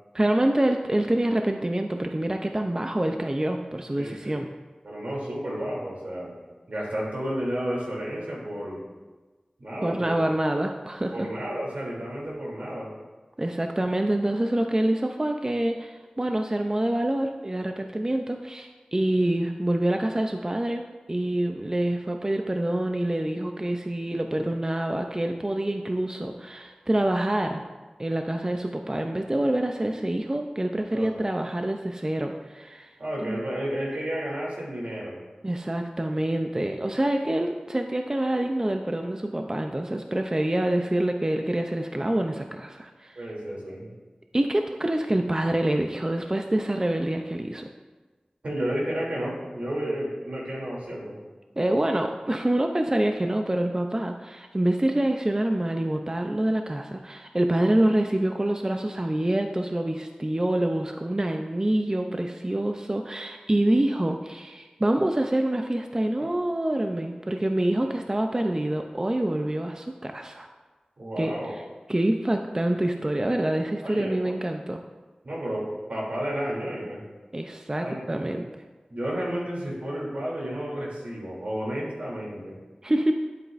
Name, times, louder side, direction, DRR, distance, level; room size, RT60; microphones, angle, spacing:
voice 1, 0.1-4.5 9.8-11.3 13.4-27.6 28.0-32.9 33.2-33.4 35.4-43.2 44.3-47.7 51.6-70.5 71.2-71.6 71.9-74.8 77.3-78.4 82.8-83.1, right 1 dB, 25° right, 4 dB, 0.5 m, -26 dB
voice 2, 4.0-4.4 4.8-6.3 6.7-8.8 9.6-10.2 11.1-12.9 30.9-31.3 33.0-35.2 43.1-44.0 48.4-51.2 66.2-66.3 71.0-71.5 73.8-74.3 75.2-77.0 77.7-78.0 78.9-82.6, equal, 75° right, -4 dB, 2.9 m, -32 dB
11.0 x 8.0 x 2.5 m, 1.3 s
wide cardioid pair, 65°, 2 cm